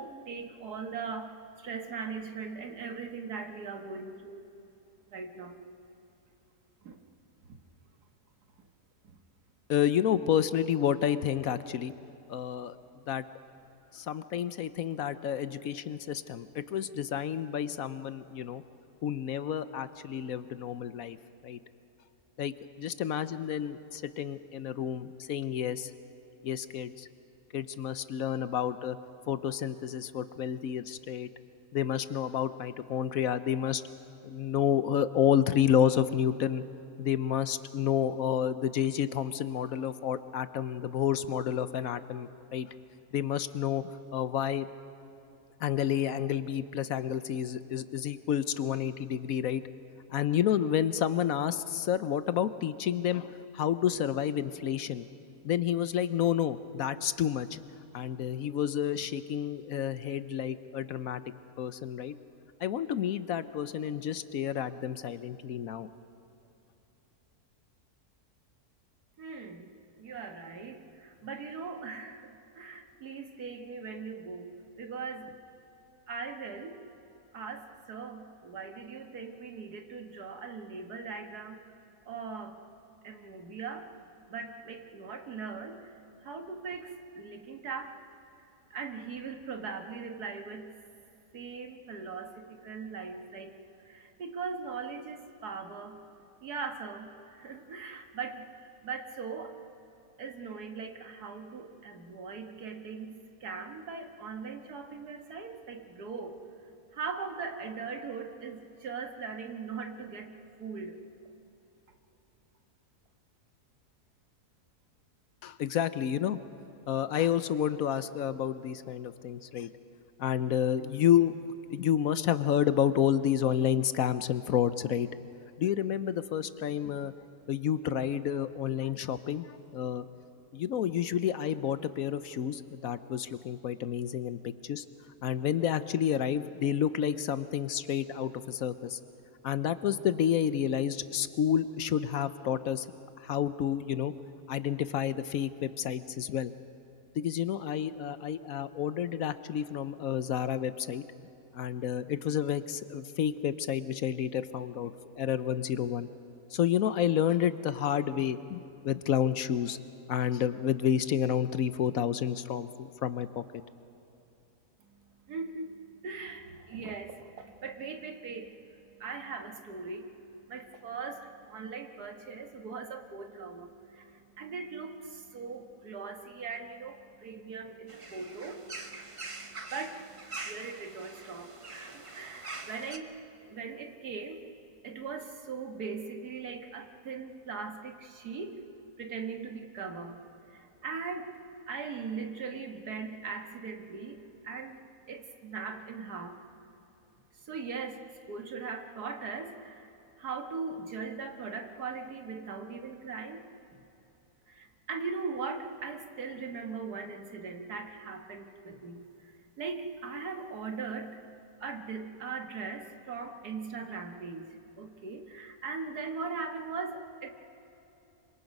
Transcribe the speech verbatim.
take all the stress management and everything that we are going through right now. Uh, you know, personally, what I think actually, uh, that sometimes I think that uh, education system, it was designed by someone, you know, who never actually lived a normal life, right? Like, just imagine then sitting in a room saying, yes, yes, kids, kids must learn about uh, photosynthesis for twelve years straight. They must know about mitochondria. They must know uh, all three laws of Newton. They must know uh, the J J. Thomson model of or atom, the Bohr's model of an atom, right? They must know uh, why angle A, angle B plus angle C is, is, is equals to one hundred eighty degree, right? And you know, when someone asks, sir, what about teaching them how to survive inflation? Then he was like, no, no, that's too much. And uh, he was uh, shaking uh, head like a dramatic person, right? I want to meet that person and just stare at them silently now. Hmm, you are right. But you know, please take me when you go because I will ask, sir, why did you think we needed to draw a label diagram or a mobia, but like not learn how to fix leaking tap? And he will probably reply with same philosophical lines like, because knowledge is power. Yeah, sir. but but so is knowing like how to avoid getting scammed by online shopping websites. Like, bro, half of the adulthood is just learning not to get fooled. Exactly, you know, uh, I also want to ask about these kind of things, right? And uh, you you must have heard about all these online scams and frauds, right? Do you remember the first time uh, you tried uh, online shopping? uh, you know, usually I bought a pair of shoes that was looking quite amazing in pictures, and when they actually arrived they looked like something straight out of a circus. And that was the day I realized school should have taught us how to, you know, identify the fake websites as well. Because you know, i uh, i uh, ordered it actually from a Zara website, and uh, it was a vex- a fake website which I later found out, error one zero one. So you know, I learned it the hard way with clown shoes, and uh, with wasting around three four thousands from from my pocket. Yes, but wait, wait, wait. I have a story. My first online purchase was a phone cover, and it looked so glossy and you know premium in the photo. But here it did not stop. When I when it came, it was so basically like a thin plastic sheet pretending to be cover, and I literally bent accidentally, and it snapped in half. So, yes, school should have taught us how to judge the product quality without even crying. And you know what? I still remember one incident that happened with me. Like, I have ordered a, di- a dress from Instagram page, okay? And then what happened was it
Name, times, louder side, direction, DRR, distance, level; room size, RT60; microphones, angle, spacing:
voice 1, 0.0-4.4 5.1-5.6 6.8-7.0 69.2-74.5 74.8-75.3 76.1-76.8 77.3-81.7 82.1-82.6 83.0-83.9 84.3-87.9 88.7-90.7 91.3-93.5 93.9-96.0 96.4-98.4 98.8-99.6 100.2-106.4 106.9-111.0 164.9-170.2 170.5-183.1 183.5-184.4 184.8-188.6 189.0-190.2 190.5-191.3 191.7-194.8 195.1-196.4 197.4-198.0 198.3-199.9 200.2-203.5 203.7-203.8 204.5-211.2 211.6-214.4 214.8-217.3, right 5 dB, 80° right, 5 dB, 2.0 m, -40 dB
voice 2, 9.7-11.9 12.3-12.8 13.1-13.2 13.9-18.6 19.0-21.2 21.4-21.6 22.4-25.9 26.4-27.1 27.5-29.0 29.3-31.3 31.7-33.8 34.2-36.6 37.0-42.7 43.1-44.7 45.6-49.6 50.1-55.1 55.4-57.6 57.9-61.2 61.6-62.1 62.6-65.9 115.4-116.4 116.9-119.7 120.2-121.3 121.7-125.1 125.6-127.1 127.5-130.1 130.5-134.8 135.2-139.0 139.4-142.9 143.2-144.1 144.5-146.5 147.1-151.0 151.5-156.1 156.5-159.8 160.1-163.4, left 9 dB, 70° left, 13 dB, 1.0 m, -30 dB
sound 1, 177.9-183.0, right 3 dB, 25° right, 0.8 m, -44 dB
26.5 x 25.0 x 5.3 m, 3.0 s
omnidirectional pair, 1.7 m